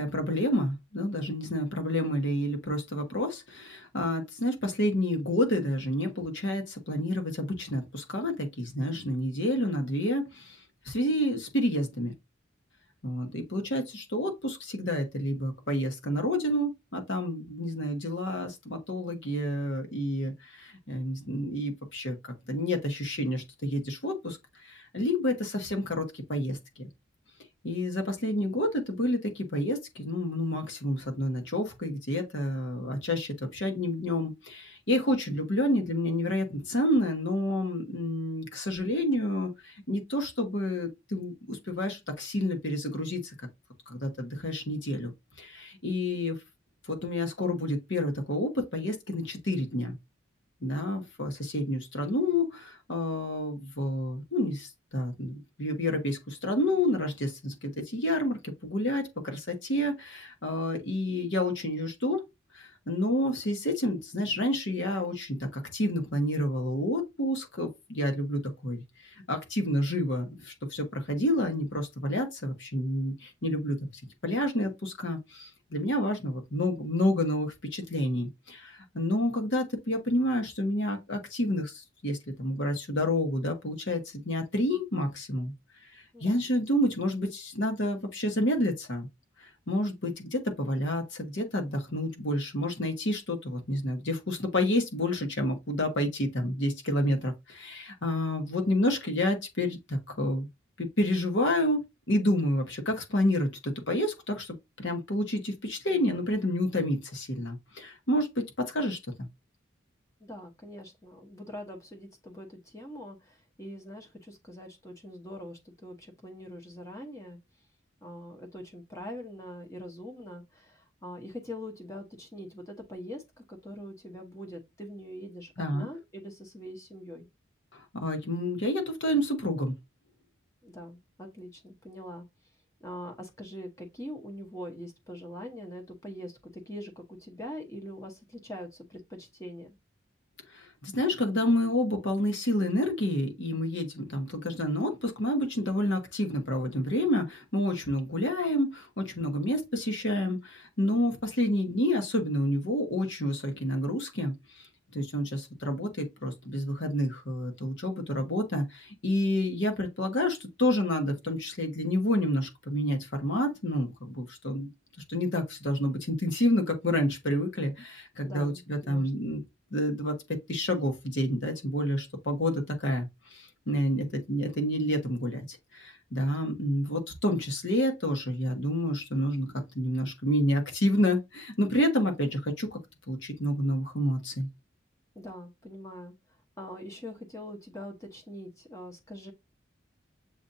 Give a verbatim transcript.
проблема, ну, даже не знаю, проблема ли или просто вопрос. А, ты знаешь, последние годы даже не получается планировать обычные отпуска, такие, знаешь, на неделю, на две, в связи с переездами. Вот. И получается, что отпуск всегда это либо к поездка на родину, а там, не знаю, дела, стоматологи э, и, э, не зн- и вообще как-то нет ощущения, что ты едешь в отпуск, либо это совсем короткие поездки. И за последний год это были такие поездки, ну, ну, максимум с одной ночевкой где-то, а чаще это вообще одним днем. Я их очень люблю, они для меня невероятно ценные, но, м, к сожалению, не то чтобы ты успеваешь вот так сильно перезагрузиться, как вот когда ты отдыхаешь неделю. И вот у меня скоро будет первый такой опыт поездки на четыре дня, да, в соседнюю страну, а, в, ну, не с- да, м, в ев- европейскую страну, на рождественские вот эти ярмарки, погулять по красоте. А, И я очень ее жду. Но в связи с этим, ты знаешь, раньше я очень так активно планировала отпуск. Я люблю такой активно, живо, что все проходило, а не просто валяться. Вообще не, не люблю там всякие пляжные отпуска. Для меня важно вот много, много новых впечатлений. Но когда ты я понимаю, что у меня активных, с если там убрать всю дорогу, да, получается дня три максимум, я начинаю думать, может быть, надо вообще замедлиться? Может быть, где-то поваляться, где-то отдохнуть больше, может найти что-то, вот не знаю, где вкусно поесть больше, чем а куда пойти там десять километров. А, вот немножко я теперь так, э, пе переживаю и думаю вообще, как спланировать вот эту поездку так, чтобы прям получить и впечатление, но при этом не утомиться сильно. Может быть, подскажешь что-то? Да, конечно. Буду рада обсудить с тобой эту тему. И знаешь, хочу сказать, что очень здорово, что ты вообще планируешь заранее. А, Это очень правильно и разумно. А, И хотела у тебя уточнить, вот эта поездка, которая у тебя будет, ты в нее едешь Так. одна или со своей семьей? А, м, я еду вдвоем с супругом. Да, отлично, поняла. А а скажи, какие у него есть пожелания на эту поездку? Такие же, как у тебя, или у вас отличаются предпочтения? Ты знаешь, когда мы оба полны силы и энергии, и мы едем там в долгожданный отпуск, мы обычно довольно активно проводим время. Мы очень много гуляем, очень много мест посещаем. Но в последние дни, особенно у него, очень высокие нагрузки. То есть он сейчас вот работает просто без выходных, э, то учеба, то работа. И я предполагаю, что тоже надо, в том числе и для него, немножко поменять формат. Ну, как бы, что, что не так все должно быть интенсивно, как мы раньше привыкли, когда у Да, тебя там конечно. м, д- двадцать пять тысяч шагов в день, да, тем более, что погода такая, э, это, не- это не летом гулять. Да, м, вот в том числе тоже я думаю, что нужно как-то немножко менее активно, но при этом, опять же, хочу как-то получить много новых эмоций. Да, понимаю. А, еще я хотела у тебя уточнить, а, скажи,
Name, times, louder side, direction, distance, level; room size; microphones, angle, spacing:
voice 1, 0.0-10.6 10.8-12.1 13.0-22.2 22.5-24.4 24.6-26.9 27.6-43.3 43.9-45.1 45.4-46.4 46.9-50.0 50.6-62.2 62.5-68.8 69.3-73.8 74.2-85.5 86.2-89.1 89.7-100.5 100.8-109.3 125.6-125.9 127.7-129.8 140.5-154.3 154.9-164.7 165.1-169.4 169.7-170.1 170.5-182.8 183.1-184.5, left 1 dB, 65° left, 1.2 m, -29 dB
voice 2, 86.1-86.5 110.2-117.4 118.0-127.3 130.6-132.3 132.8-139.7 168.2-169.1 185.2-186.1 186.6-189.3, equal, 15° left, 0.9 m, -43 dB
7.1 x 2.5 x 2.7 m
head